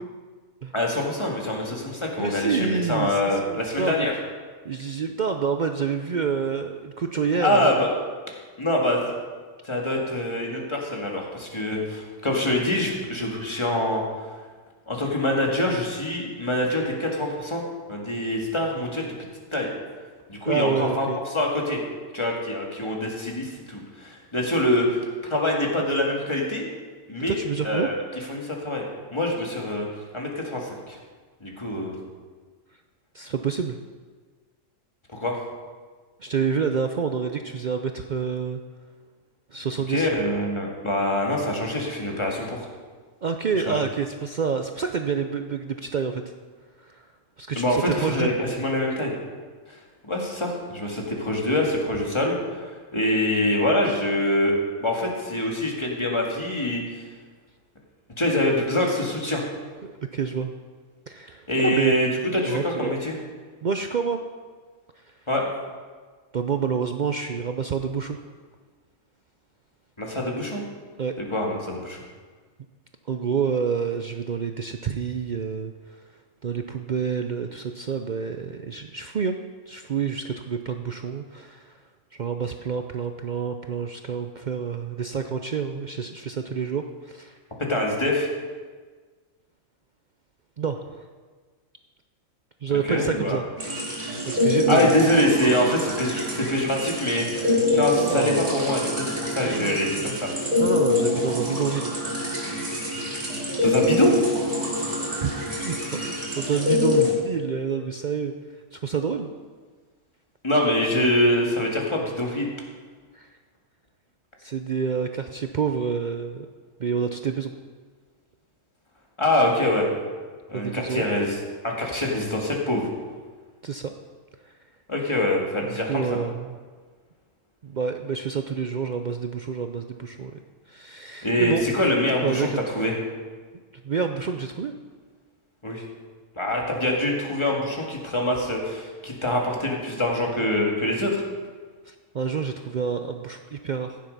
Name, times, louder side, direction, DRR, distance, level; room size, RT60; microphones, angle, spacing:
voice 1, 0.7-4.1 7.4-7.9 8.6-9.2 9.6-14.0 14.9-17.6 17.9-19.1 19.5-19.7 20.3-21.1 21.3-21.8 22.1-26.7 27.1-27.4 27.6-28.0 28.3-28.9 29.1-29.9 30.1-31.0 31.4-31.9 35.1-35.4 39.9-42.7 43.7-43.8 47.5-49.1 49.7-49.8 50.0-57.0 58.2-59.4 61.5-63.1 65.3-65.5 70.0-70.6 71.2-72.0 87.7-88.3 92.9-93.4 94.7-100.3 103.6-104.2 110.4-112.5 119.2-119.9 120.5-121.4 121.6-122.9 124.9-126.2 131.2-132.9 135.6-135.8 136.4-141.2, left 1 dB, 20° left, -1 dB, 1.9 m, -25 dB
voice 2, 2.2-4.1 4.6-7.8 20.4-21.2 27.3-27.9 33.1-33.8 36.2-38.6 39.5-40.1 43.2-46.2 46.8-47.1 47.4-48.3 59.8-60.5 61.1-61.9 62.5-62.9 63.6-64.2 66.3-68.2 71.0-71.1 73.1-75.7 76.4-79.4 79.7-81.8 82.2-87.4 90.6-91.0 92.6-93.4 93.8-93.9 94.3-94.9 98.1-98.4 99.4-100.2 100.6-101.9 105.2-105.3 105.6-108.3 108.7-109.3 113.1-113.3 114.4-116.5 116.8-117.5 120.5-121.1 123.6-123.9 124.4-124.5 125.7-126.6 127.6-130.4 130.7-131.9 132.2-132.8 133.8-134.8 141.9-144.0, right 6 dB, 55° right, 6 dB, 0.5 m, -28 dB
sound 1, 93.6-107.1, left 2 dB, 35° right, 2.6 m, -25 dB
15.5 x 7.5 x 5.3 m, 1.5 s
omnidirectional pair, 1.4 m